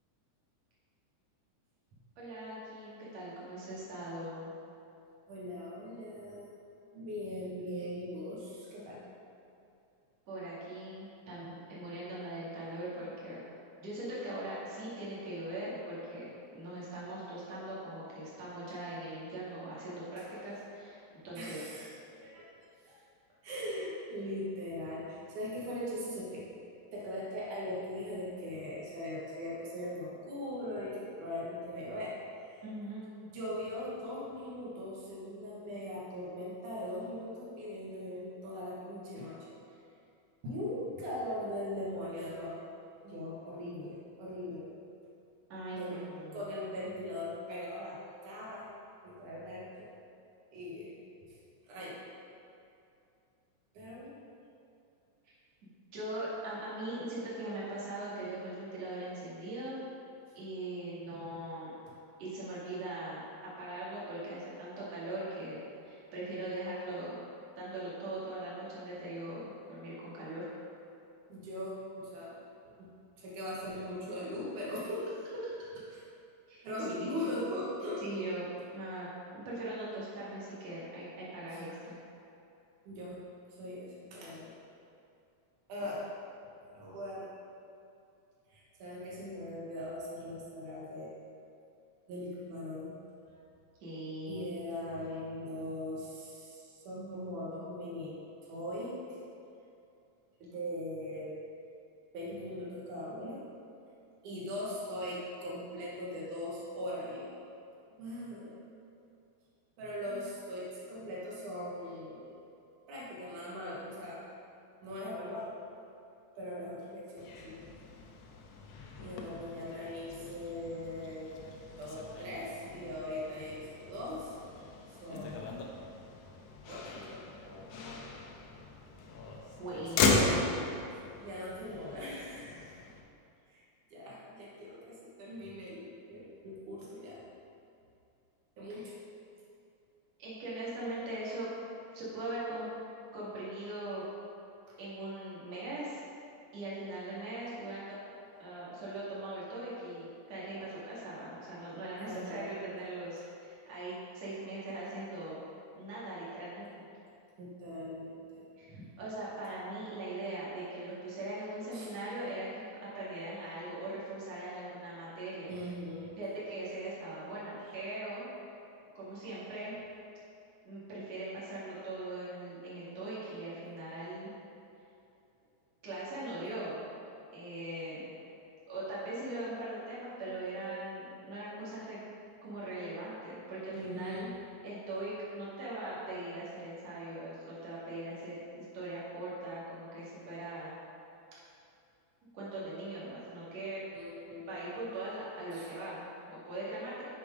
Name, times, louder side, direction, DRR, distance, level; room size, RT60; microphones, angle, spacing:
voice 1, 2.2-4.5 10.3-13.5 13.8-21.7 32.6-33.0 45.5-46.4 55.9-59.8 60.3-61.7 62.2-67.1 67.6-70.5 76.5-76.6 78.0-78.5 78.7-82.0 93.8-94.5 110.1-110.2 125.1-125.4 129.6-130.4 140.2-141.5 141.9-142.7 143.1-144.0 144.8-146.0 146.5-148.0 148.4-155.4 155.8-156.7 158.6-162.6 162.9-165.7 166.2-168.3 168.9-169.8 170.6-174.3 175.8-176.8 177.3-178.1 178.7-182.0 182.4-184.2 184.6-190.7 192.3-193.8 194.4-197.1, right 1 dB, 60° right, -8 dB, 3.2 m, -40 dB
voice 2, 5.3-6.6 6.9-9.0 20.2-20.5 21.3-21.9 22.2-22.5 22.9-23.0 23.4-26.5 26.9-32.6 33.2-39.5 40.4-42.6 43.0-44.7 45.7-46.0 46.3-48.7 49.0-49.9 50.5-50.9 51.3-51.4 51.7-52.1 53.7-54.2 71.3-72.4 72.8-72.9 73.2-76.1 76.6-78.0 81.5-81.6 82.9-83.2 83.6-84.5 85.7-86.1 86.7-87.3 88.5-91.2 92.1-92.9 94.3-98.1 98.4-99.0 100.4-101.3 102.1-103.4 104.2-107.4 108.0-108.6 109.8-112.3 112.9-114.3 114.8-115.6 116.4-117.6 119.0-121.3 121.8-124.4 124.9-125.4 126.7-127.6 129.9-130.4 131.2-132.8 133.5-133.6 133.9-137.2 138.6-139.0 152.0-152.6 157.4-158.4 161.7-161.9 165.5-166.2 183.7-184.3 191.3-191.4 193.9-194.6 195.5-195.7, left 1 dB, 85° right, -5 dB, 2.9 m, -40 dB
Motor vehicle (road), 117.2-133.0, left 3 dB, 70° left, 1.7 m, -37 dB
8.0 x 6.6 x 5.1 m, 2.6 s
omnidirectional pair, 3.5 m